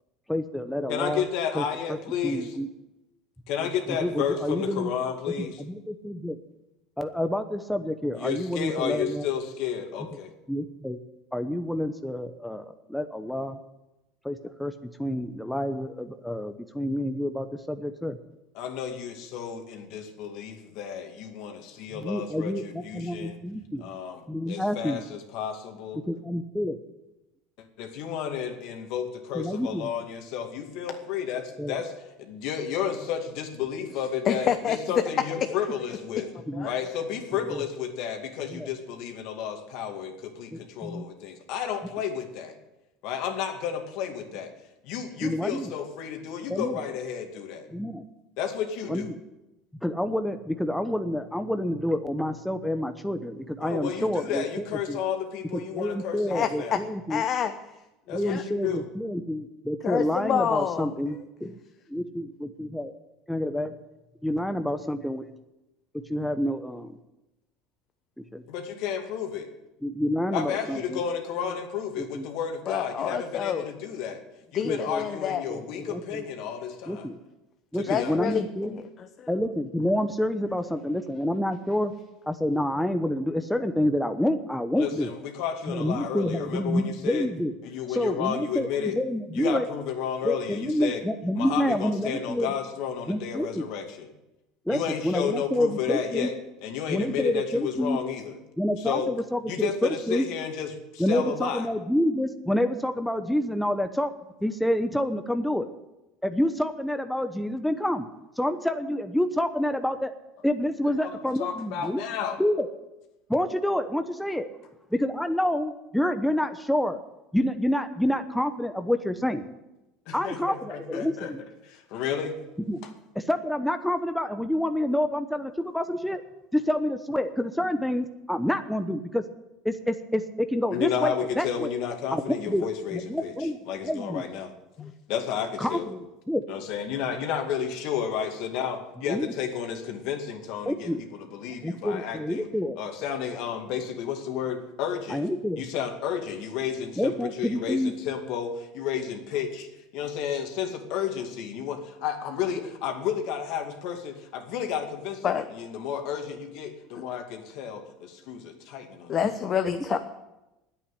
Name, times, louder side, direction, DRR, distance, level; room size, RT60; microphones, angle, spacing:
voice 1, 0.3-1.2 1.5-2.0 2.2-2.7 4.0-4.9 5.4-6.4 7.0-9.2 10.5-11.0 11.3-13.6 14.2-14.7 15.0-18.2 21.9-23.9 24.3-25.0 26.1-26.8 29.3-29.9 31.6-31.7 36.5-36.7 37.5-37.6 38.5-38.7 40.5-41.0 45.2-45.7 46.5-46.8 47.7-48.0 48.9-49.2 49.8-54.4 54.9-55.0 55.7-57.2 58.1-61.6 61.9-62.9 63.3-63.7 64.2-65.3 65.9-67.0 68.3-68.4 69.8-71.0 72.1-72.3 74.6-75.0 75.5-76.2 76.9-77.2 77.7-78.8 79.3-81.9 82.3-85.1 85.7-87.5 87.9-89.6 90.2-92.5 93.1-93.7 94.7-96.3 96.9-98.0 98.6-99.7 100.1-100.3 101.0-104.1 104.4-105.7 106.2-108.1 108.4-110.1 110.4-112.0 112.4-112.7 113.3-114.5 114.9-117.0 117.3-119.4 120.1-121.4 122.7-122.8 123.1-126.2 126.5-129.2 129.6-131.7 132.1-132.7 132.9-133.6 133.8-134.2 134.8-134.9 135.6-136.0 136.3-136.4 139.1-139.3 140.7-141.0 141.6-142.8 145.1-145.6 147.0-147.9 159.2-159.3 159.6-160.0, left 1 dB, 5° left, 7 dB, 1.0 m, -28 dB
voice 2, 0.9-2.6 3.5-5.6 8.1-10.3 18.5-23.4 23.8-26.0 27.6-36.3 36.6-42.5 43.0-44.5 44.8-47.7 48.4-49.1 53.6-56.7 58.1-58.9 68.5-69.5 70.3-74.2 74.5-77.1 77.7-78.2 84.8-87.3 87.6-89.0 89.3-91.0 91.4-94.1 94.7-96.3 96.6-98.4 98.8-99.1 99.5-101.7 111.0-112.4 120.1-121.3 121.6-122.4 130.7-134.5 135.1-135.9 136.5-142.5 142.8-145.2 145.6-149.7 149.9-159.2, left 8 dB, 70° left, 5 dB, 2.2 m, -32 dB
voice 3, 34.2-34.8 35.4-35.5 36.5-36.8 56.3-56.8 57.1-57.5 58.2-58.4 59.8-61.2 72.7-73.7 74.5-75.4 77.9-79.3 97.1-97.2 120.9-121.0 134.8-134.9 155.2-155.5 159.1-160.0, left 8 dB, 45° left, 7 dB, 0.9 m, -28 dB
9.8 x 8.7 x 10.0 m, 0.98 s
supercardioid pair, 90°, 0 cm